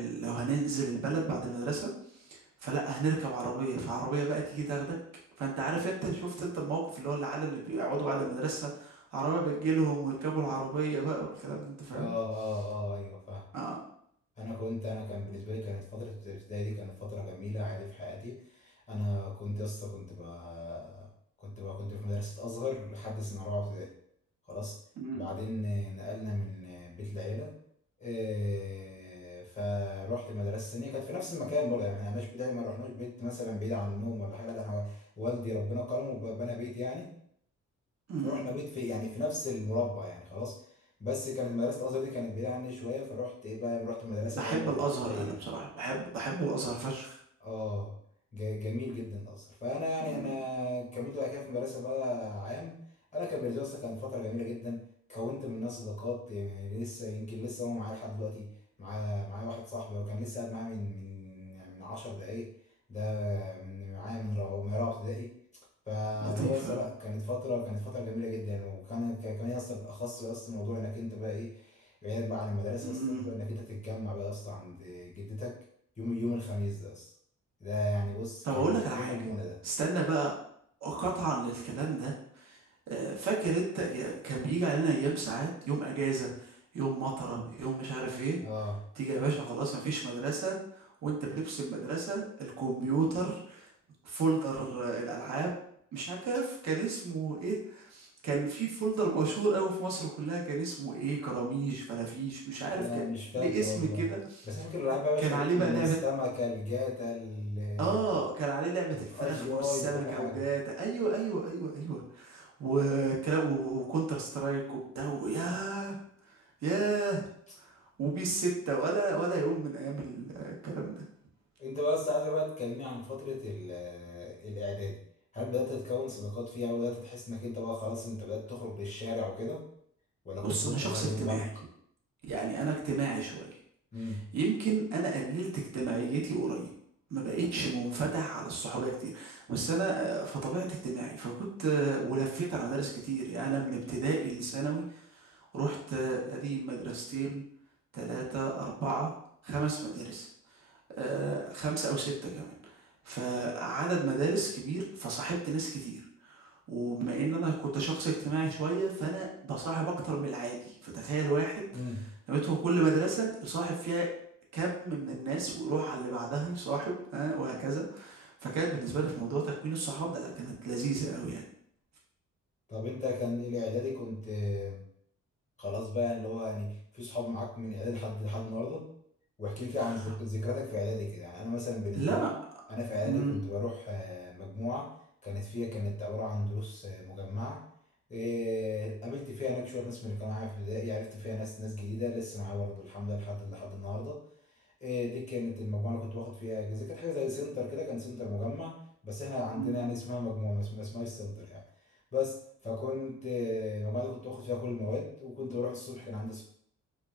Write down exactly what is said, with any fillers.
لو هننزل البلد بعد المدرسه فلا هنركب عربيه، فعربيه بقى تيجي تاخدك. فانت عارف انت شفت انت الموقف اللي هو العيال اللي بيقعدوا بعد المدرسه عربيه بتجيلهم ويركبوا العربيه بقى والكلام ده، انت فاهم؟ اه اه اه ايوه فاهم. اه انا كنت انا كان بالنسبه لي كانت فتره الابتدائي دي كانت فتره جميله عادي في حياتي. انا كنت يا اسطى كنت بقى كنت بقى كنت في مدرسه ازهر لحد سنه رابعه ابتدائي. خلاص أمم. بعدين نقلنا من بيت العيله. إيه، فروحت مدرسه ثانيه كانت في نفس المكان برضه، يعني احنا مش بدايه ما رحناش بيت مثلا بعيد عن النوم ولا حاجه، لا احنا والدي ربنا كرمه بنى بيت يعني. رحنا أمم. بيت في يعني في نفس المربع يعني خلاص. بس كان مدرسة الأزهر دي كانت بعيدة عني شوية، فرحت إيه بقى، رحت مدرسة بحب تانية الازهر انا ابتدائية. بصراحه، بحب بحب الازهر فشخ. اه ج- جميل جدا الأزهر. فأنا يعني أمم. أنا كملت بقى كده في مدرسة بقى عام. أنا كان بالنسبة لي أصلاً كانت فترة جميلة جدا، كونت من الناس صداقات يعني لسه يمكن لسه هو معايا لحد دلوقتي. معايا معايا واحد صاحبي وكان لسه قاعد معايا من من يعني من عشر دقايق. ده من معايا من رابعة من رابعة ابتدائي. فدي لطيف يسطا أوي. لا كانت فترة كانت فترة جميلة جدا. وكان ك- كمان يسطا بالأخص يسطا موضوع إنك أنت بقى إيه، بعيد بقى عن المدرسة يسطا، موضوع أمم. إنك أنت تتجمع بقى يسطا عند جدتك يوم يوم الخميس ده يسطا. ده يعني بص طب اقول كان لك على قمة حاجه، المنى ده. استنى بقى، قطعا للكلام ده. آه، فاكر انت كان بيجي علينا ايام ساعات يوم اجازه، يوم مطره، يوم مش عارف ايه، اه تيجي يا باشا خلاص مفيش مدرسه، وانت بلبس المدرسه، الكمبيوتر، فولدر آه، الالعاب، مش عارف كان اسمه ايه. كان في فولدر مشهور قوي في مصر كلها، كان اسمه ايه، كراميش فرافيش مش عارف، لا كان مش ليه فاكر اسم والله. كده. بس فاكر الألعاب يا كان باشا، عليه بقى لعبه، السمكة الجاتا ال- اه كان عليه لعبه الاي جي الفراخ اي كل والسمكه حاجة. وجاتا، ايوه ايوه ايوه ايوه. وكلام وكونتر سترايك وبتاع، يا يا وبيس ستة، ولا ولا يوم من ايام الكلام ده. انت بس عايز بقى تكلمني عن فترة ال- الإعدادي. هل بدأت تتكون صداقات فيها وبدأت تحس إنك أنت بقى خلاص أنت بدأت تخرج للشارع وكده، ولا كنت بص انا لسه شخص برضه اجتماعي، منغلق؟ يعني انا اجتماعي شويه. امم يمكن انا قللت اجتماعيتي قريب، ما بقيتش منفتح على الصحوبيه كتير. بس انا آه، فطبيعتي اجتماعي، فكنت آه، ولفيت على مدارس كتير، يعني انا من ابتدائي لثانوي رحت آه، ادي مدرستين، ثلاثة أربعة خمس مدارس، آه، خمسة أو ستة كمان. فعدد مدارس كبير، فصاحبت ناس كتير. وبما إن أنا كنت شخص اجتماعي شوية، فأنا بصاحب أكتر من العادي. فتخيل واحد امم لقيته كل مدرسة يصاحب فيها كم من الناس، ويروح على اللي بعدها يصاحب، آه، وهكذا. فكانت بالنسبة لي في موضوع تكوين الصحاب ده لا، كانت لذيذة أوي يعني. طب أنت كان الإعدادي كنت خلاص بقى اللي هو يعني في صحاب معاك من إعدادي لحد لحد النهاردة؟ واحكي لي كده عن ذك- ذكرياتك في إعدادي كده. يعني أنا مثلا بالنسبة لي، لا. أنا في إعدادي كنت مم. بروح آه، مجموعة كانت فيها كانت عبارة عن دروس آه، مجمعة. إيه، قابلت فيها هناك شوية ناس من اللي كانوا معايا في ابتدائي، عرفت فيها ناس ناس جديدة لسه معايا برضه الحمد لله لحد لحد النهاردة. إيه، دي كانت المجموعه اللي كنت باخد فيها اجازه، كانت حاجه زي سنتر كده، كان سنتر مجمع بس احنا عندنا يعني مم. اسمها مجموعه، ما اسمها ما اسمهاش سنتر يعني. بس فكنت آه، المجموعه اللي كنت باخد فيها كل المواد، وكنت بروح الصبح كان عندي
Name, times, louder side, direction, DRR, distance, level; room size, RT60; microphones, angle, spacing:
voice 1, 0.0-5.0 5.4-12.1 13.5-13.8 25.0-25.3 38.1-38.5 44.3-47.2 50.0-50.4 66.2-66.8 72.8-73.3 78.4-79.1 79.6-80.3 80.8-82.6 82.9-88.4 89.0-93.7 94.0-95.5 95.9-103.1 103.3-104.5 105.2-106.0 107.8-109.1 109.5-116.0 116.6-117.3 117.6-117.7 118.0-121.0 130.4-131.5 132.2-133.5 134.0-136.7 137.1-147.4 147.9-149.1 149.4-150.7 151.0-152.8 153.0-161.7 162.3-164.1 164.5-171.4 182.0-182.3 183.0-183.4 199.6-199.8, right 4 dB, 60° right, -2 dB, 0.7 m, -32 dB
voice 2, 11.9-13.4 14.4-21.1 21.4-23.9 24.5-24.8 25.1-27.6 28.0-37.1 38.2-40.5 41.0-44.7 45.0-45.5 47.4-48.0 48.3-52.8 53.1-54.8 55.1-58.5 58.8-62.5 62.9-65.3 65.9-75.5 76.0-77.1 77.6-78.6 78.9-79.6 88.4-88.8 102.7-104.1 104.5-108.0 109.2-110.4 121.6-125.0 125.3-129.6 130.2-131.5 133.9-134.3 161.7-162.0 172.7-174.8 175.6-178.9 179.4-182.3 182.7-184.9 185.2-187.6 188.1-194.2 194.8-198.8 199.0-201.6 202.1-206.4, left 2 dB, 25° left, -5 dB, 0.7 m, -35 dB
3.1 x 2.3 x 2.3 m, 0.67 s
wide cardioid pair, 155°, 30 cm